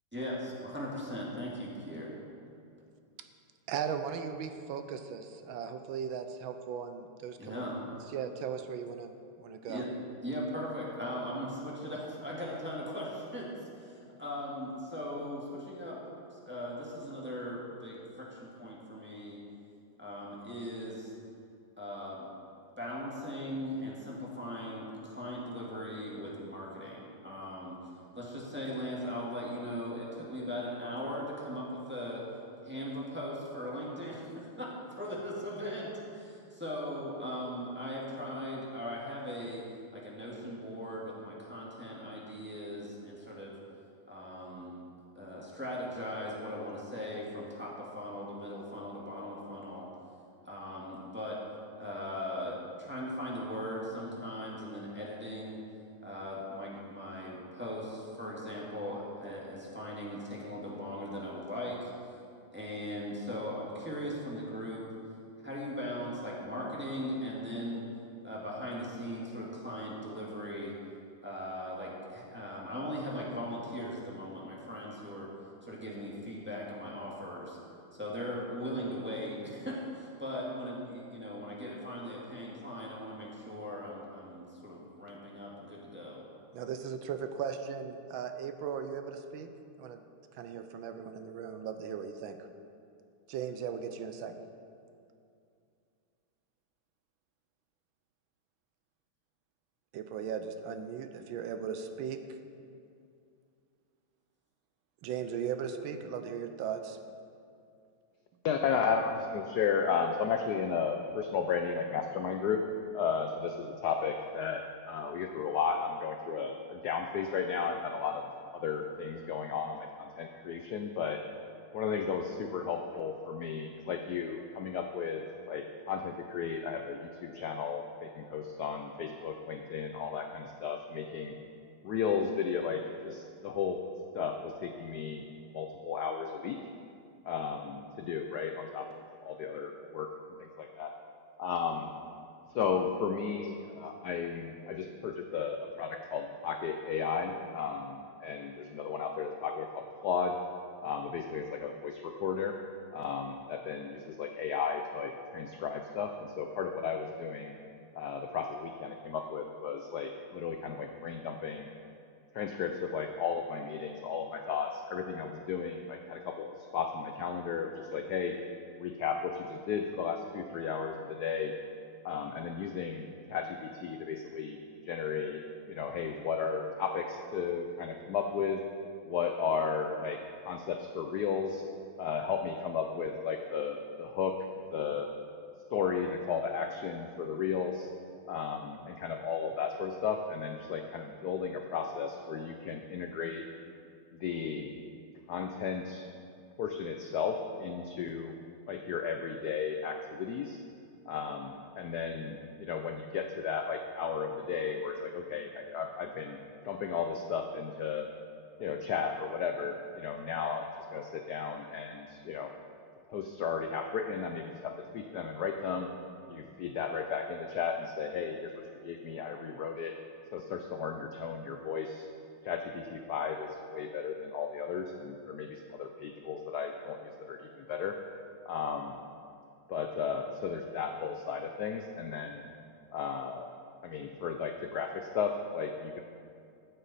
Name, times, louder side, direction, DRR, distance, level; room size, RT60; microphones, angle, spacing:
voice 1, 0.1-2.1 7.4-7.8 9.7-9.9 10.2-13.5 13.8-16.0 16.3-19.4 20.0-21.1 21.8-22.3 22.8-27.8 28.1-32.2 32.6-39.6 39.9-43.5 44.1-44.8 45.1-49.9 50.4-51.4 51.8-55.6 56.0-61.9 62.5-64.8 65.4-67.8 68.2-70.7 71.2-75.3 75.6-77.6 77.9-86.2, equal, 5° right, -6 dB, 1.6 m, -39 dB
voice 2, 3.7-7.5 8.1-9.1 9.4-9.8 86.5-89.5 89.8-90.0 90.3-92.4 93.3-94.3 99.9-102.4 105.0-107.0, right 7 dB, 75° right, 8 dB, 1.4 m, -37 dB
voice 3, 108.4-112.6 112.9-121.2 121.7-131.4 131.8-133.8 134.1-135.2 135.5-136.6 137.2-140.1 140.4-140.5 140.8-140.9 141.4-141.9 142.5-150.4 150.8-152.6 152.9-157.5 157.9-161.7 162.3-168.4 168.8-171.5 172.0-175.4 175.7-178.6 179.0-181.6 182.0-184.4 184.7-185.1 185.7-187.9 188.3-193.4 194.1-194.7 195.3-196.1 196.6-198.4 198.7-200.6 201.1-208.1 208.6-212.5 213.1-215.9 216.3-220.0 220.3-222.1 222.4-228.0 228.5-229.0 229.7-232.4 232.9-233.5 233.8-236.0, left 6 dB, 85° left, 5 dB, 0.8 m, -34 dB
14.0 x 8.1 x 4.2 m, 2.4 s
omnidirectional pair, 2.3 m